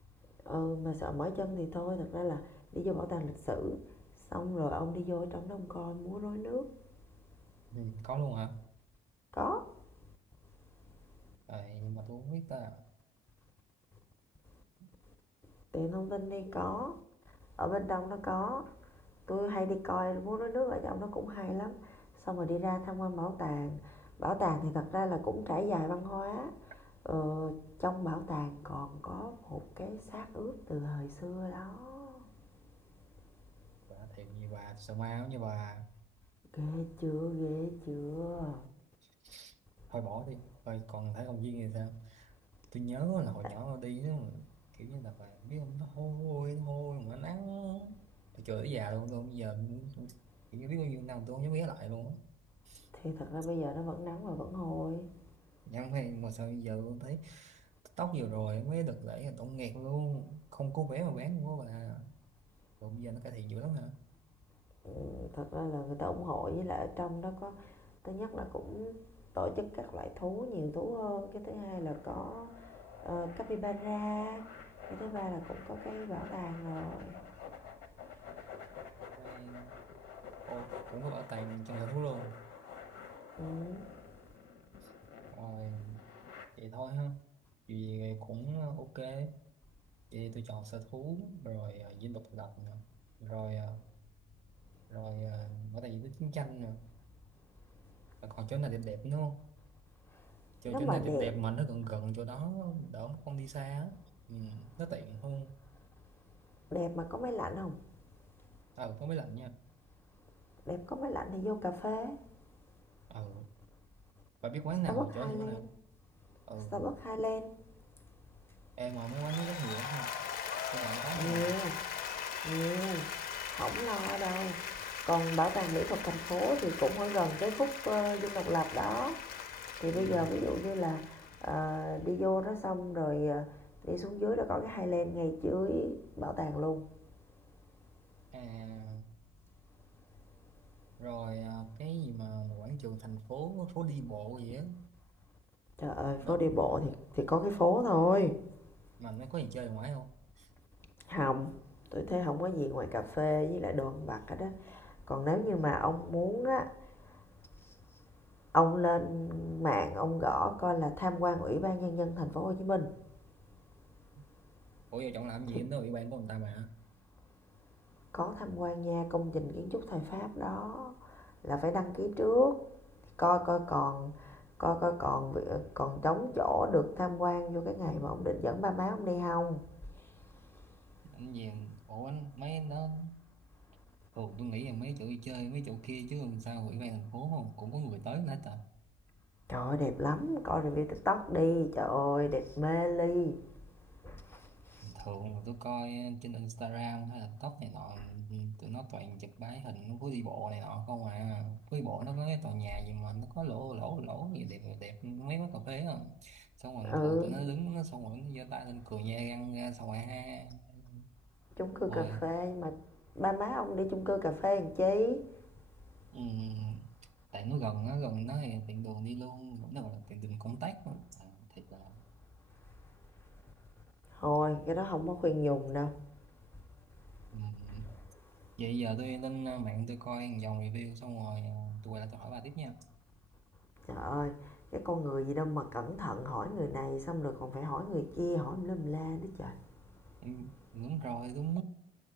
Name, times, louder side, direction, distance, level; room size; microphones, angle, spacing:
voice 1, 0.5-2.4 2.7-3.8 4.3-6.7 9.4-9.6 15.7-17.0 17.6-18.7 19.3-21.8 22.3-26.5 27.0-32.3 36.5-38.6 52.9-55.1 64.8-67.6 68.0-69.0 69.3-72.6 73.1-74.5 74.9-77.2 83.4-83.9 100.7-101.3 106.7-107.8 110.7-112.2 114.9-115.6 116.7-117.6 121.1-121.7 122.4-123.1 123.5-129.2 129.8-133.5 133.8-136.8 145.8-148.4 151.1-151.5 151.9-156.7 158.5-162.9 165.5-165.6 168.1-172.6 173.2-179.7 189.5-193.4 194.0-194.4 194.8-194.9 206.8-207.4 211.6-212.8 213.2-215.2 224.2-226.0 233.9-234.3 234.7-239.5, left 1 dB, 15° left, 0.5 m, -34 dB
voice 2, 7.7-8.6 11.5-12.8 14.8-14.9 33.9-35.9 39.2-39.5 39.9-42.3 42.7-44.5 44.8-48.0 48.3-50.1 50.5-52.2 52.7-52.9 55.7-57.7 58.0-62.1 62.8-64.0 79.2-79.7 80.5-82.3 85.3-86.0 86.6-87.2 87.7-89.4 90.1-92.8 93.2-93.8 94.9-96.8 98.2-99.4 100.6-104.0 104.3-105.5 108.8-109.5 113.1-113.5 114.4-115.7 116.5-116.8 118.8-120.1 120.7-121.5 129.9-130.3 138.3-139.1 141.0-144.8 146.2-146.4 149.0-150.1 150.4-150.5 164.9-166.7 181.1-183.2 184.2-188.7 194.8-211.1 211.9-212.3 216.1-216.9 217.3-222.0 227.3-227.9 228.6-232.8 240.2-241.6, right 7 dB, 40° right, 0.4 m, -39 dB
sound 1, 71.8-86.5, left 7 dB, 90° left, 0.8 m, -50 dB
Applause, 118.9-132.1, left 8 dB, 60° left, 0.5 m, -41 dB
6.4 x 4.3 x 4.8 m
cardioid pair, 110°, 17 cm